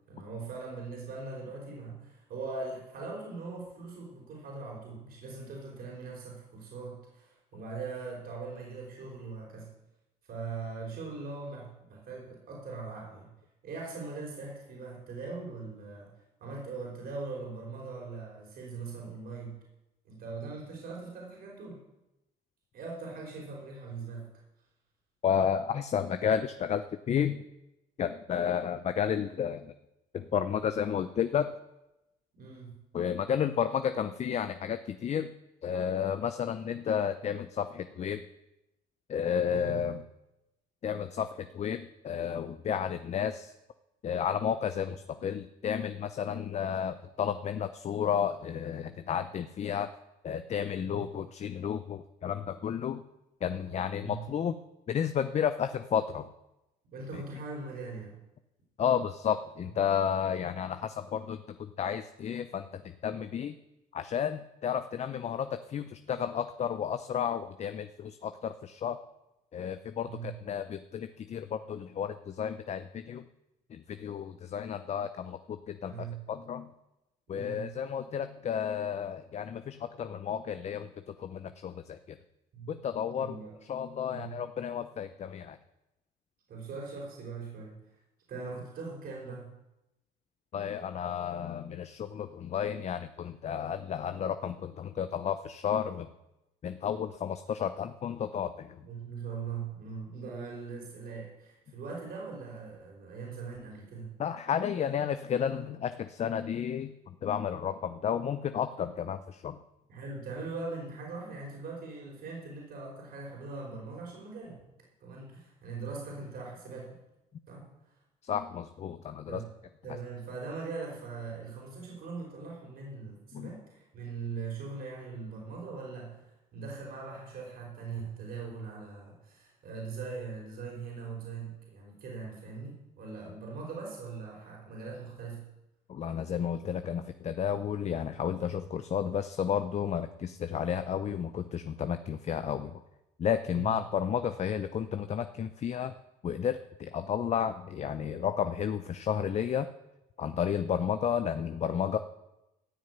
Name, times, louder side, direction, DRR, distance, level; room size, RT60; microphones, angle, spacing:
voice 1, 0.1-9.7 10.3-13.3 13.6-16.1 16.4-19.6 20.0-21.8 22.7-24.3 32.3-32.7 39.5-39.8 50.8-51.0 53.9-54.3 56.9-58.2 70.0-70.4 75.9-76.2 77.3-77.7 82.5-82.7 83.2-83.6 84.1-84.4 86.5-87.8 88.3-89.5 98.8-104.1 109.9-114.6 115.0-117.0 117.5-117.6 119.3-119.5 119.8-135.5 143.4-143.8, right 4 dB, 65° right, -2 dB, 5.1 m, -41 dB
voice 2, 25.2-27.4 28.0-29.7 30.1-31.5 32.9-35.3 35.6-38.2 39.1-40.0 40.8-43.5 44.0-49.9 50.2-53.0 53.4-54.5 54.9-56.3 58.8-63.6 63.9-69.0 69.5-73.2 73.7-75.9 76.3-76.7 77.3-80.9 81.2-82.2 82.7-83.4 83.7-85.6 90.5-96.1 96.6-98.7 104.2-106.9 107.2-109.6 118.2-119.4 123.3-123.5 135.9-142.7 143.2-145.9 146.2-149.7 150.2-152.0, left 8 dB, 40° left, 10 dB, 0.7 m, -32 dB
15.0 x 6.5 x 9.5 m, 0.93 s
cardioid pair, 110°, 17 cm